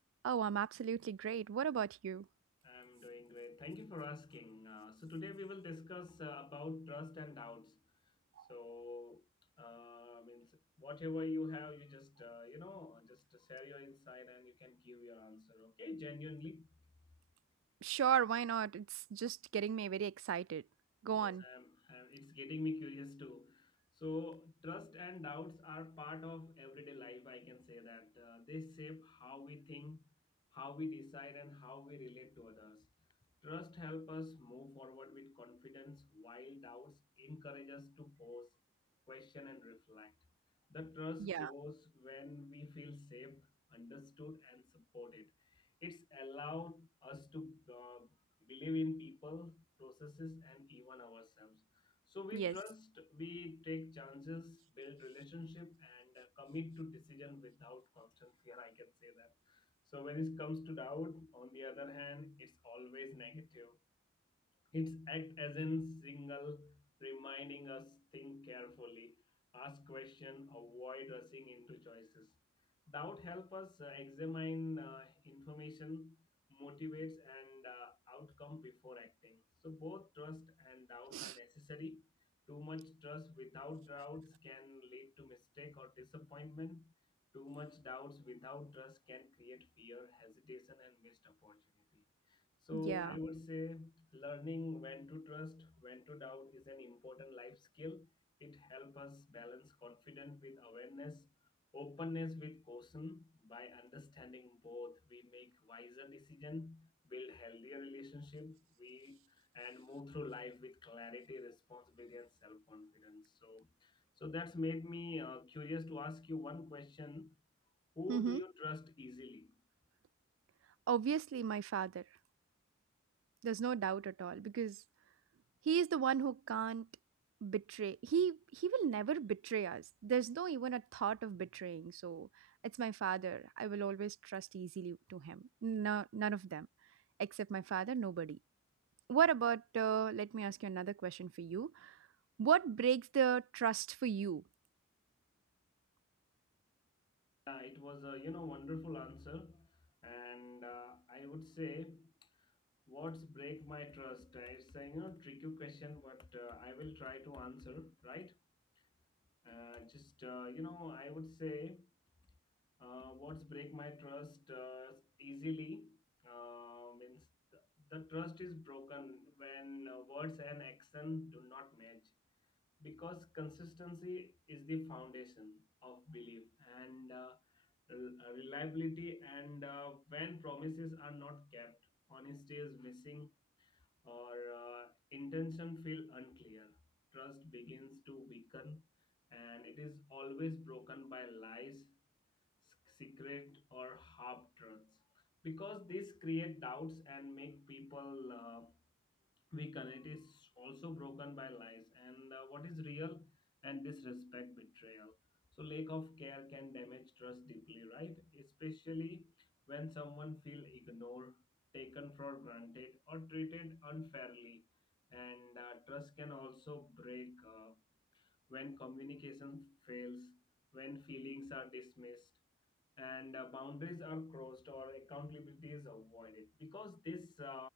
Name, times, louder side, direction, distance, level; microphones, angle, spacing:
voice 1, 0.2-2.3 8.4-8.5 17.8-20.6 21.0-21.4 41.2-41.5 52.3-52.6 81.1-81.3 92.7-93.2 118.1-118.4 120.9-122.0 123.4-124.8 125.7-126.9 127.4-132.3 132.8-136.7 137.2-138.4 139.1-141.9 142.4-144.4, right 8 dB, 80° right, 0.3 m, -36 dB
voice 2, 2.6-7.8 8.5-9.2 9.6-10.5 10.8-16.7 21.1-30.0 30.5-32.9 33.4-38.5 39.1-40.1 40.7-48.1 48.4-59.6 59.9-63.8 64.7-69.2 69.5-72.3 72.9-76.2 76.5-82.0 82.5-86.9 87.3-91.6 91.9-98.1 98.4-101.3 101.7-117.4 118.0-119.5 147.5-149.7 150.0-152.1 152.9-158.4 159.4-161.9 162.8-166.0 166.2-167.3 167.5-172.1 172.8-181.8 182.1-183.3 183.6-183.7 184.0-186.8 187.1-188.9 189.3-191.9 192.7-195.0 195.4-198.8 199.5-203.3 203.6-205.2 205.5-211.4 211.7-214.6 215.1-217.8 218.1-220.4 220.7-222.3 223.0-227.7, left 3 dB, 20° left, 0.3 m, -48 dB
head